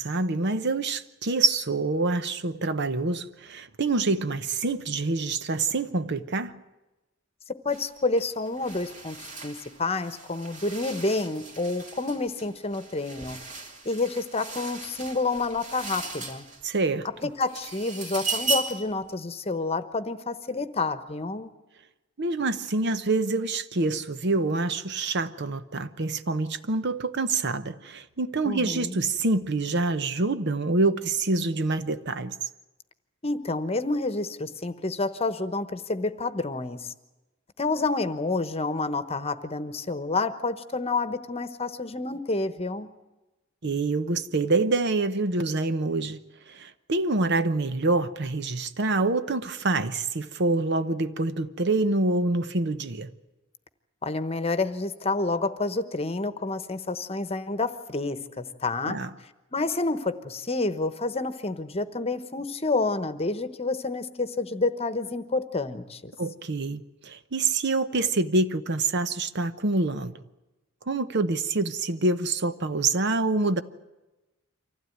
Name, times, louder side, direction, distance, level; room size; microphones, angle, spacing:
voice 1, 0.0-6.6 16.6-17.3 22.2-32.4 43.6-53.1 58.9-59.1 66.2-70.2 70.9-73.6, right 3 dB, 55° right, 0.9 m, -26 dB
voice 2, 7.5-9.2 9.4-13.4 13.8-16.4 17.2-21.5 28.4-29.0 33.2-36.9 37.6-42.9 54.0-59.0 59.5-66.1, left 3 dB, 30° left, 1.1 m, -29 dB
sound 1, 7.7-7.9 8.2-16.8 17.2-18.9, right 4 dB, 40° right, 2.7 m, -36 dB
25.0 x 16.0 x 9.4 m
head